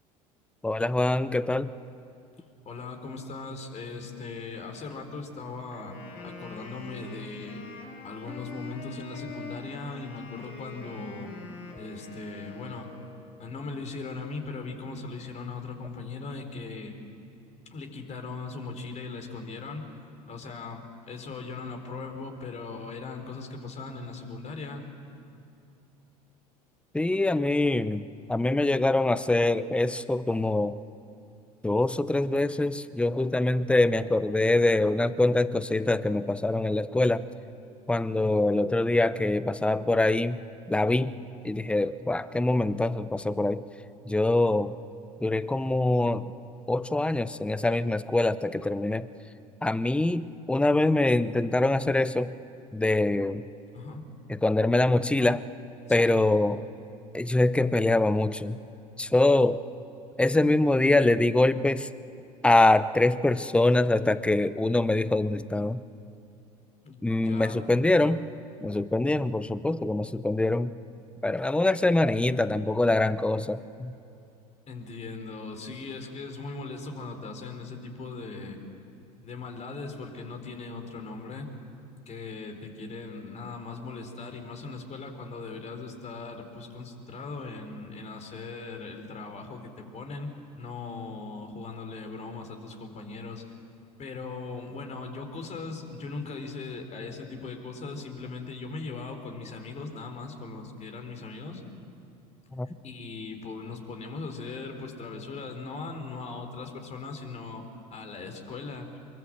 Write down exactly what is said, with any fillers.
Hola Juan, ¿qué tal? Hola, ¿cómo estás? Este, hace rato estaba acordándome de algunos momentos en la secundaria y me acuerdo cuando, este, bueno, no me lo hicieron a mí, pero vi cómo se lo hicieron a otro compañero de que le quitaron su mochila y la escondieron. O sea, eso yo no lo apruebo, pero eran cosas que pasaban en la secundaria. Sí, a mí, a mí me llegaron a hacer eso como dos o tres veces. Yo justamente me acordé de unas cuantas cositas que me pasaron en la escuela cuando el otro día que pasaba por ahí la vi y dije, ¡guau! ¡Qué momentazo pasé por ahí! Yo duré como ocho años en esa misma escuela hasta que terminé. A mí una vez me intentaron hacer eso de Ajá. esconderme la mochila, Sí. pero yo es que peleaba mucho. Yo ese mismo día le di golpes a tres personas hasta que uno me dijo dónde estaba. Mm, Me Ya. suspendieron, me suspendieron, por supuesto que me suspendieron, pero dame una semanita, tampoco la gran cosa. Entiendo, sí, es que es muy molesto cuando te hacen ese tipo de, de maldades porque no tiene otro nombre, que te quieren nada más molestar y más en la escuela cuando deberías de estar pues concentrado en, en hacer el trabajo que te ponen, no jugándole bromas a tus compañeros. Pero bueno, yo cosas, yo nunca hice a ese tipo de cosas, simplemente yo me llevaba con mis amigos, nada más con los que eran mis amigos y pues nos poníamos a hacer pues travesuras, no a, no a otras personas, sino a la escuela.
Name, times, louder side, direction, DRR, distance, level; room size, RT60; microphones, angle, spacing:
voice 1, 0.6-1.7 26.9-30.8 31.6-37.3 37.9-40.4 40.7-41.1 41.4-43.6 44.1-44.7 45.2-46.3 46.7-49.1 49.6-52.3 52.7-53.4 54.3-55.4 55.9-56.6 57.1-58.6 59.0-59.6 60.2-61.9 62.4-65.8 67.0-68.3 68.6-70.7 71.2-73.9 102.5-102.7, left 2 dB, 5° left, 15 dB, 0.7 m, -24 dB
voice 2, 2.7-6.0 6.2-7.6 8.0-11.3 11.8-12.9 13.4-16.9 17.7-19.8 20.3-24.8 53.7-54.0 55.9-56.2 66.8-67.8 74.7-78.6 79.2-81.5 82.1-90.3 90.6-93.5 94.0-101.6 102.8-107.6 107.9-109.0, left 3 dB, 35° left, 5 dB, 4.0 m, -39 dB
Wind instrument woodwind instrument, 5.7-13.3, left 3 dB, 60° left, 5.7 m, -44 dB
24.5 x 22.5 x 7.8 m, 2.6 s
hypercardioid pair, 80°, 20 cm